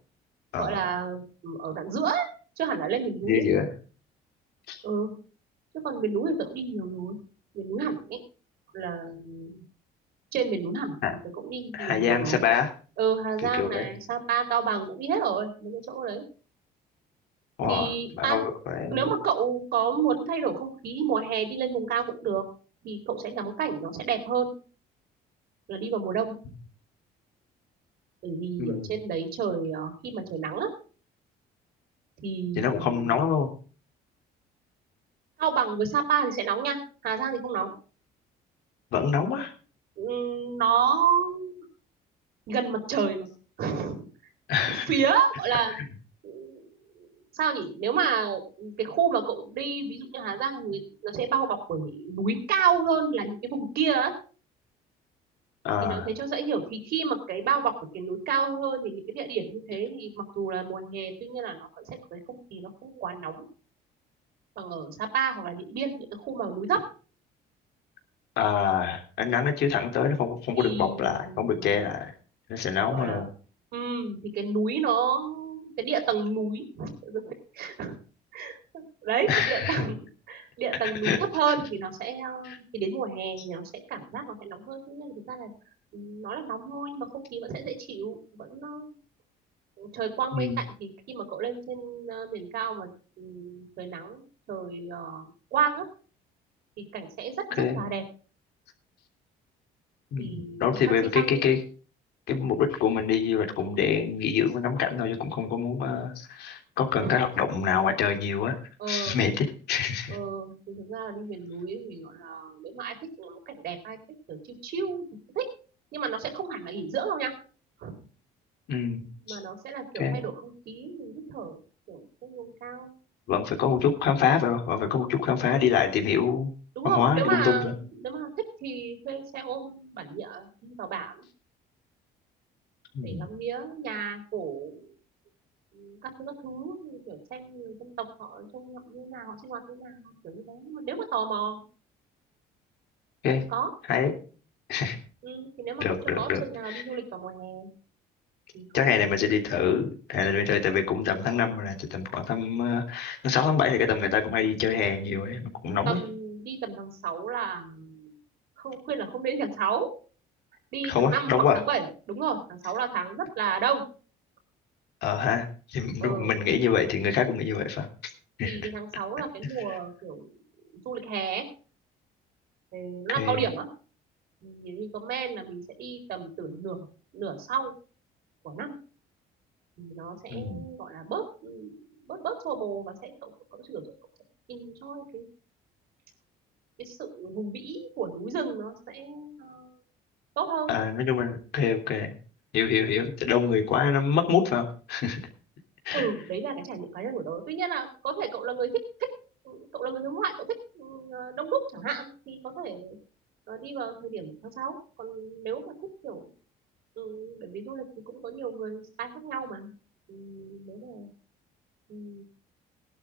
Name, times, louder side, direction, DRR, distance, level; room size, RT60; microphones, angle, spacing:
voice 1, 0.6-2.3 2.6-3.4 4.8-5.1 5.7-7.2 7.5-8.2 8.7-9.6 10.3-11.0 11.4-12.4 13.0-16.2 17.6-18.4 18.9-22.4 22.8-24.5 25.7-26.3 28.2-30.7 32.2-33.2 35.4-37.7 40.0-41.6 42.5-43.3 43.6-44.1 44.7-45.8 46.2-46.6 47.0-47.1 47.3-54.1 55.8-63.4 64.6-66.8 70.5-71.8 72.8-73.2 73.7-77.9 78.3-83.6 83.9-85.5 85.9-88.9 89.8-92.9 93.2-95.9 96.9-98.0 100.2-101.5 107.0-107.2 108.8-109.2 110.1-114.0 114.3-114.4 114.6-115.0 115.4-115.5 115.9-117.3 117.8-117.9 119.2-121.6 121.9-122.9 126.8-128.3 128.6-131.2 133.0-134.9 135.8-141.6 143.5-143.7 145.2-145.8 146.2-147.7 148.5-148.6 148.9-149.1 155.9-158.2 158.6-159.9 160.7-163.8 166.0-166.3 168.4-170.3 170.9-171.5 172.7-173.7 174.4-176.8 177.1-177.7 178.4-178.7 179.8-181.7 182.1-183.8 184.5-185.2 186.9-189.7 190.4-190.7 195.9-198.7 199.0-199.1 199.4-200.5 200.8-203.0 203.5-205.7 206.0-206.3 207.0-209.7 210.1-211.1 211.9-212.2, right 6 dB, 70° right, 5 dB, 4.2 m, -31 dB
voice 2, 3.2-3.6 4.7-4.8 11.0-11.1 11.7-12.7 13.5-13.8 17.6-17.9 18.2-19.0 28.6-28.9 32.5-33.5 38.9-39.5 44.5-44.9 45.8-45.9 55.6-56.1 68.4-72.1 72.5-73.3 79.3-79.8 81.0-81.2 82.4-82.6 90.3-90.6 97.6-97.8 100.1-101.6 102.3-108.6 108.9-110.2 118.7-119.4 120.0-120.2 123.3-126.5 126.8-127.7 132.9-133.3 143.2-143.4 143.9-144.1 144.7-145.0 145.8-146.8 148.7-156.0 160.9-161.6 165.0-165.5 165.7-167.9 168.4-168.6 169.7-169.8 173.2-173.4 180.3-180.6 190.7-192.1 192.5-195.2 195.8-196.1, left 7 dB, 75° left, 4 dB, 3.1 m, -26 dB
18.0 x 11.5 x 3.6 m, 0.37 s
cardioid pair, 110°, 17 cm